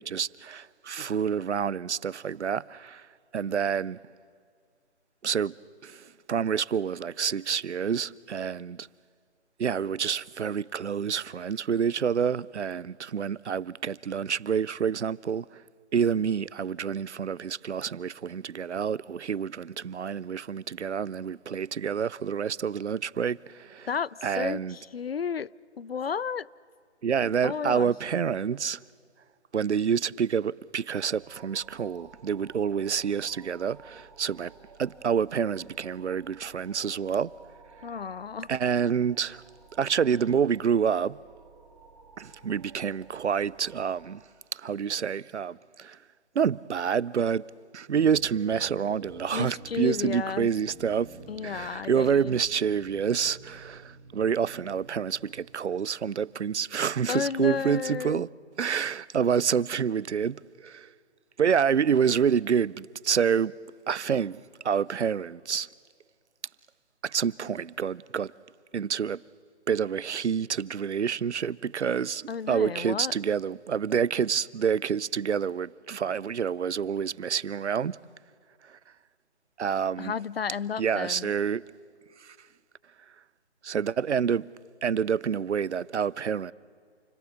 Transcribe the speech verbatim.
just fool around and stuff like that. And then, so primary school was like six years, and yeah, we were just very close friends with each other. And when I would get lunch breaks, for example, either me, I would run in front of his class and wait for him to get out, or he would run to mine and wait for me to get out, and then we'd play together for the rest of the lunch break. That's and, so cute. What? Yeah, and then oh, our gosh. parents, when they used to pick up pick us up from school, they would always see us together. So my our parents became very good friends as well. Aww. And actually, the more we grew up, we became quite, um, how do you say, uh, not bad, but we used to mess around a lot. Mischievous. We used to do crazy stuff. Yeah, we were very mischievous. Very often, our parents would get calls from the, princ- from the oh, school no. principal about something we did. But yeah, it was really good. So I think our parents, at some point, got got into a bit of a heated relationship because oh, no, our kids what? together, I mean, their kids, their kids together were fine. You know, was always messing around. Um, How did that end up? Yeah, then? so so that ended ended up in a way that our parents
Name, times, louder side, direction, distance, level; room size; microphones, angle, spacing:
voice 1, 0.0-3.1 3.3-4.0 5.2-5.6 5.8-8.9 9.6-15.6 15.9-23.9 24.2-24.8 27.0-28.8 29.5-34.5 34.8-37.3 38.5-39.4 39.8-41.2 42.2-44.2 44.5-46.0 46.3-51.2 51.4-58.3 58.6-60.9 61.4-63.6 63.9-65.7 67.0-68.3 68.7-69.2 69.7-78.0 78.7-78.8 79.6-80.1 80.8-81.7 82.2-82.4 83.6-84.5 84.8-86.5, right 7 dB, 80° right, 0.7 m, -28 dB
voice 2, 23.9-26.5 27.4-27.9 37.8-38.5 49.3-50.5 51.3-52.3 57.1-58.2 72.3-73.1 80.0-81.3, left 6 dB, 60° left, 0.6 m, -32 dB
sound 1, 31.2-44.1, right 4 dB, 35° right, 6.4 m, -54 dB
sound 2, 47.9-56.6, right 2 dB, 5° left, 6.7 m, -48 dB
29.0 x 22.0 x 7.0 m
hypercardioid pair, 170°, 34 cm